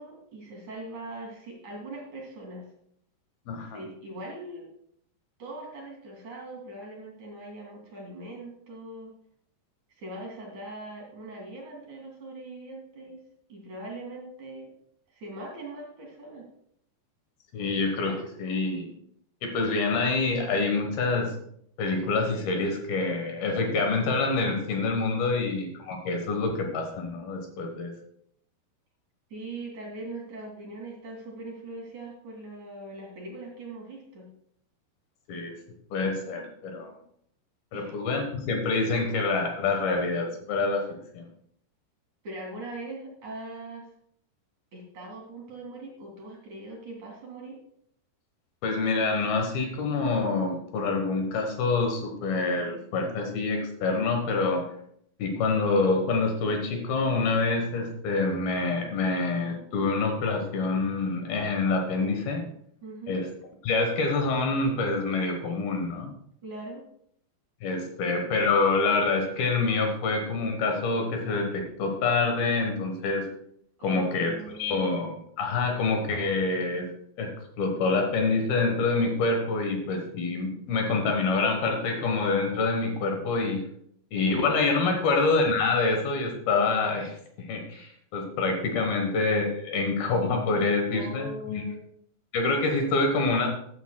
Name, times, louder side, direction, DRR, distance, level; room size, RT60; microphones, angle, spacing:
voice 1, 0.0-2.7 3.6-4.7 5.4-9.1 9.9-13.2 13.5-14.7 15.1-16.5 29.3-34.3 37.7-38.0 42.2-43.9 44.7-47.6 62.8-63.2 66.4-66.8 73.8-74.9 84.9-85.3 88.9-89.1 90.9-91.9, right 2 dB, 50° right, -1 dB, 3.1 m, -41 dB
voice 2, 3.5-3.8 17.5-18.9 19.4-21.3 21.8-27.9 35.3-35.5 35.9-37.0 37.7-40.9 41.1-41.2 48.6-54.6 55.2-62.5 63.1-63.3 63.6-66.1 67.6-73.3 73.8-74.3 74.6-76.9 77.2-83.6 84.1-91.6 92.3-93.5, left 3 dB, 70° left, 3 dB, 2.9 m, -26 dB
14.0 x 9.6 x 2.3 m, 0.69 s
omnidirectional pair, 4.9 m